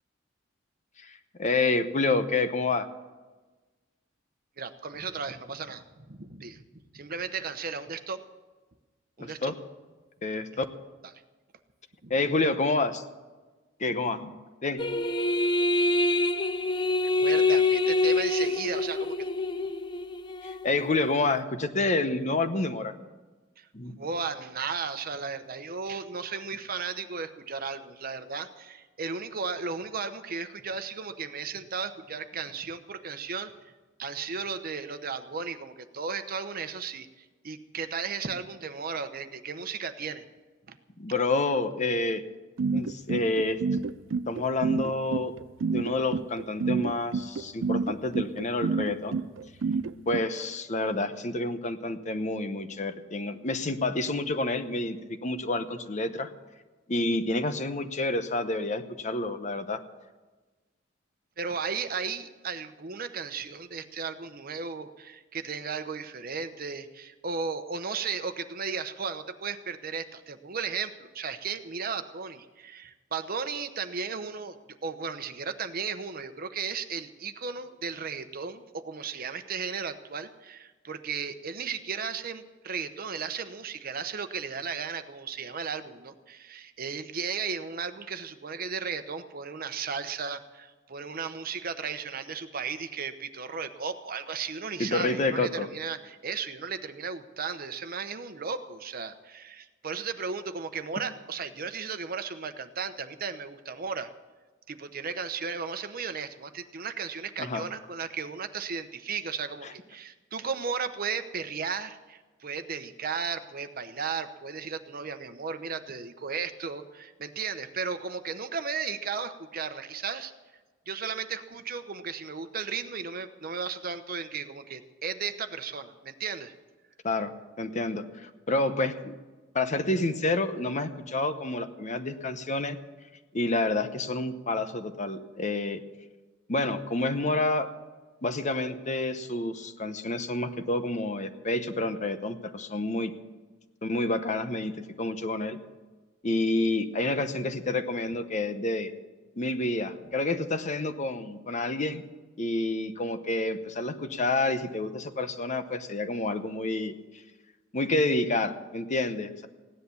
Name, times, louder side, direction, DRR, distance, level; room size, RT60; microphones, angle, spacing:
voice 1, 1.0-2.9 9.2-9.5 10.2-10.6 12.1-13.0 13.8-14.3 14.6-14.8 20.4-22.9 23.7-24.0 41.0-42.2 42.7-43.6 44.3-45.3 45.7-49.2 50.1-55.0 55.2-56.3 56.9-59.8 94.8-95.7 107.4-107.7 109.6-109.7 127.0-129.1 129.5-132.8 133.3-135.8 136.5-137.7 138.2-143.1 143.8-145.6 146.2-148.9 149.4-152.0 152.4-156.9 157.7-159.5, left 2 dB, 40° left, 10 dB, 0.9 m, -28 dB
voice 2, 4.6-6.6 6.9-8.2 9.2-9.5 10.5-10.6 12.0-12.1 17.2-19.3 23.6-23.7 24.0-33.5 34.0-40.2 40.7-40.8 61.4-74.6 74.8-104.1 104.7-120.3 120.9-126.5, right 5 dB, 50° right, 9 dB, 0.9 m, -35 dB
sound 1, 14.8-20.7, left 2 dB, 25° left, 0.5 m, -25 dB
sound 2, 42.6-50.2, right 4 dB, 75° right, 0.4 m, -28 dB
16.5 x 10.5 x 7.0 m, 1.2 s
head